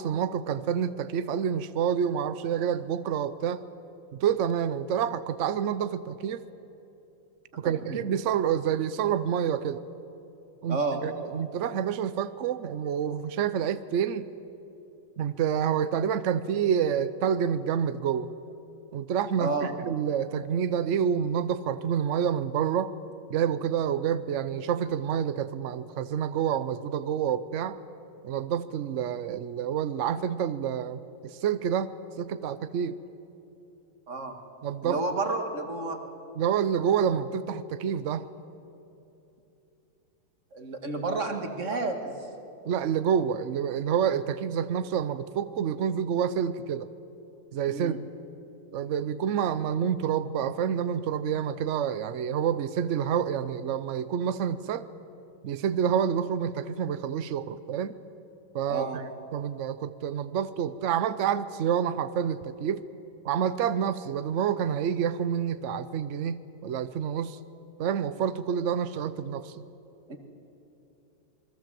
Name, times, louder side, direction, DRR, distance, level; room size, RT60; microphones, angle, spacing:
voice 1, 0.0-3.6 4.1-6.4 7.6-9.8 10.6-14.3 15.2-18.3 18.9-22.9 23.3-27.8 28.2-31.9 32.2-33.0 34.6-35.0 36.4-38.3 42.6-46.9 47.5-48.0 48.7-54.8 55.4-57.9 58.5-62.8 63.2-67.4 67.8-69.6, right 8 dB, 80° right, 14 dB, 0.6 m, -28 dB
voice 2, 7.6-8.0 10.7-11.0 19.4-19.7 34.1-34.4 34.8-36.0 40.5-42.2 47.7-48.0 58.7-59.0 70.1-70.2, right 3 dB, 40° right, 4 dB, 2.2 m, -31 dB
27.5 x 21.5 x 7.6 m, 2.9 s
omnidirectional pair, 2.1 m